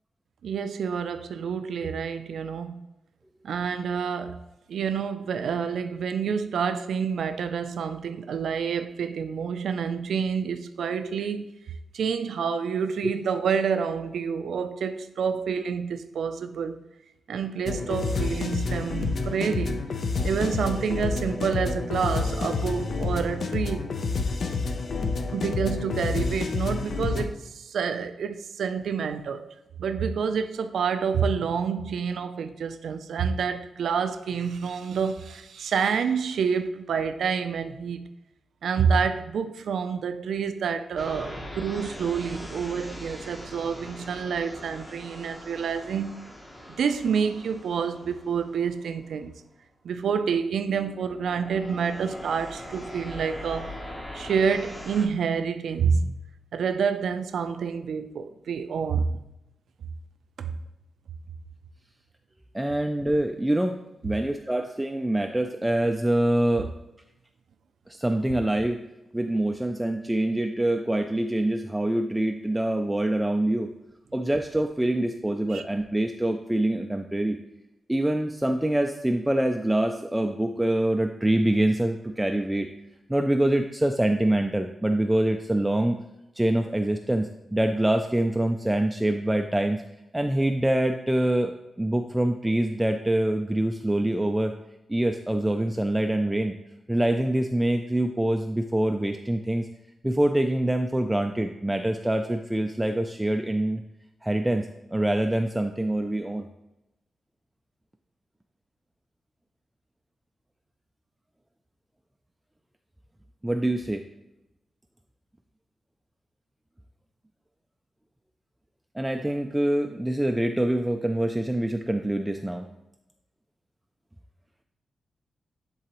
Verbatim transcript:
Yes, you are absolutely right, you know. And, uh, you know, wh- uh, like when you start seeing matter as something alive with emotion and change, it's quietly change how you treat the world around you. Objects stop feeling disposable and place stop feeling temporary. Even something as simple as a glass, a book, or a tree begins to carry weight not because it's uh, it's sentimental but because it's a part of a long chain of existence, and that glass came from the sand shaped by time and heat, and that book from the trees that uh, grew slowly over years absorbing sunlight and rain and realizing this make you pause before pasting things. Before taking them for granted, matter starts to feel like a shared inheritance rather than something we, we own. And uh, you know, when you start seeing matters as uh, something alive with motions and change, it uh, quietly changes how you treat the world around you. Objects stop feeling disposable and place stop feeling temporary. Even something as simple as glass, a book, or a tree begins uh, to carry weight, not because it's a sentimental but because it's a long chain of existence. That glass came from sand shaped by times and heat, that uh, book from trees that uh, grew slowly over years absorbing sunlight and rain. Realizing this makes you pause before wasting things, before taking them for granted. Matter starts with feels like a shared inheritance rather than something or we own. What do you say? And I think uh, this is a great topic for conversation. We should conclude this now.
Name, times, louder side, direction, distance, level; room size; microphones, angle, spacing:
voice 1, 0.4-2.8 3.4-4.4 4.7-11.5 11.9-16.8 17.3-19.8 20.2-23.9 25.3-29.5 29.8-38.0 38.6-46.2 46.7-49.3 49.8-53.7 54.1-56.1 56.5-59.2 60.4-60.5 75.5-75.6, right 6 dB, 85° right, 0.4 m, -28 dB
sound 1, 17.7-27.3, left 4 dB, 60° left, 0.5 m, -29 dB
sound 2, 41.0-49.3 50.0-50.2 50.7-55.1, left 1 dB, 15° left, 1.0 m, -41 dB
voice 2, 62.5-66.7 67.9-68.8 69.1-73.7 74.1-77.4 77.9-82.7 83.1-86.0 86.3-89.8 90.1-91.5 91.8-94.5 94.9-96.6 96.9-99.7 100.0-103.8 104.2-106.5 113.4-114.0 118.9-122.7, right 1 dB, 10° right, 0.3 m, -25 dB
10.5 x 3.8 x 3.0 m
wide cardioid pair, 130°, 0 cm